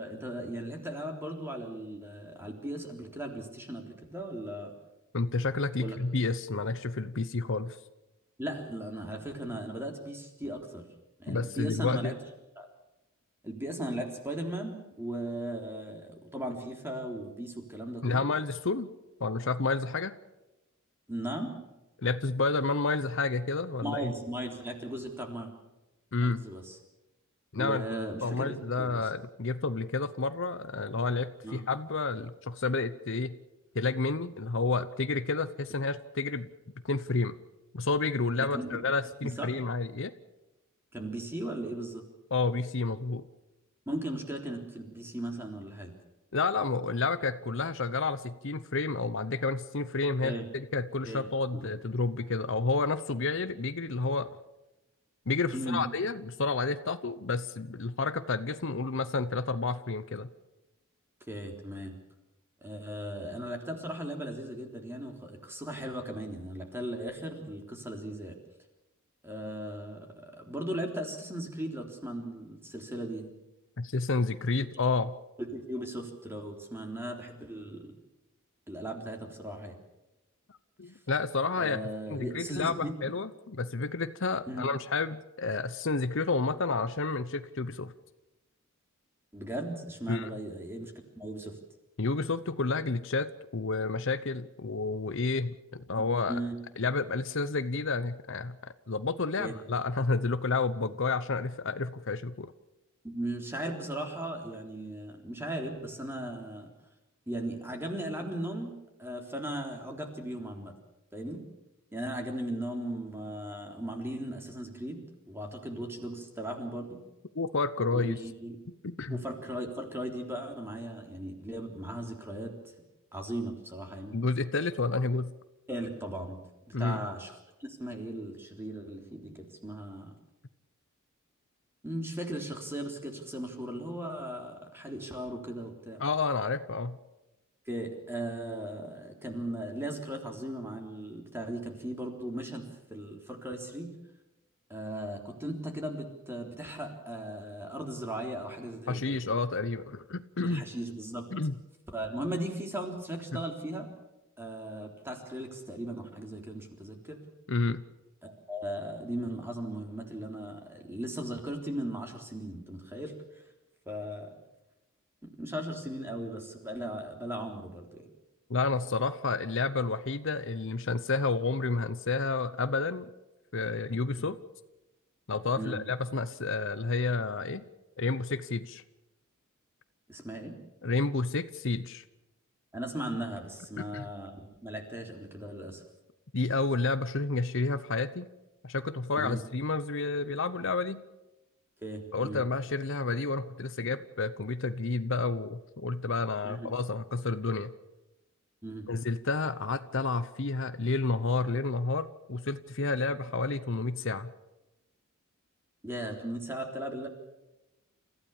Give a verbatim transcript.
انت يعني لعبت العاب برضو على ال على البي اس قبل كده، على البلاي ستيشن قبل كده ولا انت شكلك ليك في ولا البي اس، مالكش في البي سي خالص. لا لا، انا على فكره انا انا بدات بي سي اكتر، يعني بس البي اس انا ما دلوقتي. لعبتش. البي اس انا لعبت سبايدر مان و... وطبعا فيفا وبيس والكلام ده لها كله. مايلز ستون ولا مش عارف مايلز حاجه؟ نعم. لعبت سبايدر مان مايلز حاجه كده ولا مايلز ايه؟ مايلز لعبت الجزء بتاع مايلز امم. بس. نعم. ومش فاكر مايلز ده الباقي بس. جبته قبل كده في مره، آه، اللي هو لعبت فيه اه. حبه، الشخصيه بدات ايه تلاج مني، اللي هو بتجري كده تحس ان هي بتجري ب اتنين فريم، بس هو بيجري ده واللعبه كان شغاله ستين بي فريم صح؟ عادي ايه. كان بي سي ولا ايه بالظبط؟ اه بي سي مظبوط. ممكن المشكله كانت في البي سي مثلا ولا حاجه. لا لا، ما هو اللعبة كانت كلها شغالة على ستين فريم أو معدية كمان ستين فريم، هي الحتة دي اوكي كانت كل شوية اوكي. بتقعد تدروب كده، أو هو نفسه بيجري بيجري اللي هو بيجري في السرعة العادية امم. بالسرعة العادية بتاعته، بس الحركة بتاعت جسمه نقول مثلا تلاتة اربعة فريم كده. اوكي تمام. آه انا لعبتها بصراحه، اللعبه لذيذه جدا يعني، وقصتها حلوه كمان يعني، انا لعبتها للاخر، القصه لذيذه يعني. آه برضو لعبت اساسنز كريد، لو تسمع عن السلسله دي. اساسنز كريد اه. شركه يوبي سوفت، لو تسمع عنها، بحب ال... الالعاب بتاعتها بصراحه يعني. لا الصراحة هي اساسنز آه كريد اساسنز لعبة كريد. حلوة، بس فكرتها أنا مش حابب اساسنز كريد عامة عشان من شركة يوبي سوفت. بجد اشمعنى بقى، ايه مشكلة مع يوبي سوفت؟ يوبي سوفت كلها جلitchات ومشاكل و- وايه اللي هو امم. اللعبه تبقى لسه نازله جديده يعني، ظبطوا اللعبه، اوكي. لا انا هنزل لكم لعبه بجايه عشان اعرف اعرفكم في عيش الكوره. مش عارف بصراحة يعني، مش عارف، بس انا يعني عجبني العاب منهم، آه، فانا عجبت بيهم عامة، فاهمني؟ يعني انا عجبني منهم، آه، هم عاملين اساسنز كريد، واعتقد واتش دوجز تبعهم برضو. وفار و كرايز. وفار كراي، فار كراي دي بقى انا معايا يعني، ليا معاها ذكريات عظيمة بصراحة يعني. الجزء الثالث ولا انهي جزء؟ تالت طبعا، بتاع امم. شخصية اسمها ايه الشريرة اللي فيه دي، كانت اسمها، مش فاكر الشخصية، بس كانت شخصية مشهورة، اللي هو حالق شعره كده اه وبتاع. اه انا عارفها اه. اوكي. آه كان ليا ذكريات عظيمة مع البتاع دي. كان في برضه ميشن في الفار كراي ثري، آه كنت انت كده بت بتحرق آه أرض زراعية أو حاجة زي كده. حشيش اه تقريبا. الحشيش بالظبط. فالمهمة دي في ساوند تراك اشتغل فيها، آه بتاع سكريلكس تقريبا أو حاجة زي كده، مش متذكر. امم. آه، دي من اعظم المهمات اللي انا لسه في ذاكرتي من عشر سنين، انت متخيل؟ ف مش عشر سنين قوي، بس بقى لها بقى لها عمر برضه يعني. لا انا الصراحه اللعبه الوحيده اللي مش هنساها وعمري ما هنساها ابدا في يوبي سوفت، لو تعرف لعبه امم. اسمها س- آه، اللي هي ايه رينبو سيكس سيج. اسمها ايه؟ رينبو سيكس سيج انا اسمع عنها بس ما ما لعبتهاش قبل كده للاسف. دي اول لعبه شوتنج اشتريها في حياتي، عشان كنت بتفرج على امم. ستريمرز بي- بيلعبوا اللعبه دي. اوكي. فقلت انا بقى امم. اشتري اللعبه دي، وانا كنت لسه جايب كمبيوتر جديد بقى، وقلت بقى انا خلاص انا هكسر الدنيا. امم. نزلتها قعدت العب فيها ليل نهار ليل نهار، وصلت فيها لعبه حوالي تمنمية ساعه. يا تمنمية ساعة بتلعب اللعبة؟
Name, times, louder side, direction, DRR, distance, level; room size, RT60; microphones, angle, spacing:
voice 1, 0.0-4.7 5.8-6.0 8.4-10.8 11.2-12.1 12.6-12.7 13.4-18.3 21.1-21.5 23.8-25.5 26.2-26.8 27.6-28.9 31.4-31.6 38.4-38.8 39.2-39.5 40.9-42.1 43.9-45.9 50.2-50.5 51.1-51.7 55.5-55.8 61.3-61.9 62.6-68.4 69.2-73.3 75.4-77.9 78.7-79.8 81.6-83.1 84.5-84.7 89.3-91.5 96.3-96.6 99.4-99.6 103.0-106.7 107.3-108.7 109.0-110.7 111.1-111.4 111.9-115.0 115.3-117.0 117.9-118.6 119.1-122.5 123.1-124.2 125.7-126.4 126.7-127.3 127.6-130.2 131.8-136.0 137.7-143.9 144.7-149.2 150.4-151.3 151.9-153.9 154.4-157.2 158.2-163.1 163.9-164.4 165.2-168.0 175.6-175.8 180.1-180.6 182.7-185.8 189.2-189.4 191.8-192.4 196.4-196.7 198.6-198.9 205.8-207.1, right 1 dB, 10° right, 3 dB, 3.7 m, -37 dB
voice 2, 5.1-7.8 11.3-12.1 18.0-18.9 19.2-20.1 22.0-24.1 26.1-26.4 27.5-27.8 28.2-33.3 33.7-36.5 36.8-37.4 37.7-40.1 42.3-43.2 46.3-54.3 55.3-60.3 73.8-75.1 80.8-81.8 82.1-87.9 90.1-90.3 92.0-96.4 96.8-102.5 117.3-118.2 118.8-119.2 124.1-125.3 126.7-127.0 136.0-137.0 148.9-150.6 151.3-151.5 153.3-153.4 157.5-157.8 168.5-173.1 173.5-174.4 175.3-177.6 178.0-178.8 180.8-182.0 183.8-184.0 186.3-188.3 188.6-191.0 192.1-197.7 198.9-204.3, left 3 dB, 60° left, 13 dB, 0.9 m, -30 dB
29.5 x 15.5 x 7.2 m, 0.99 s
head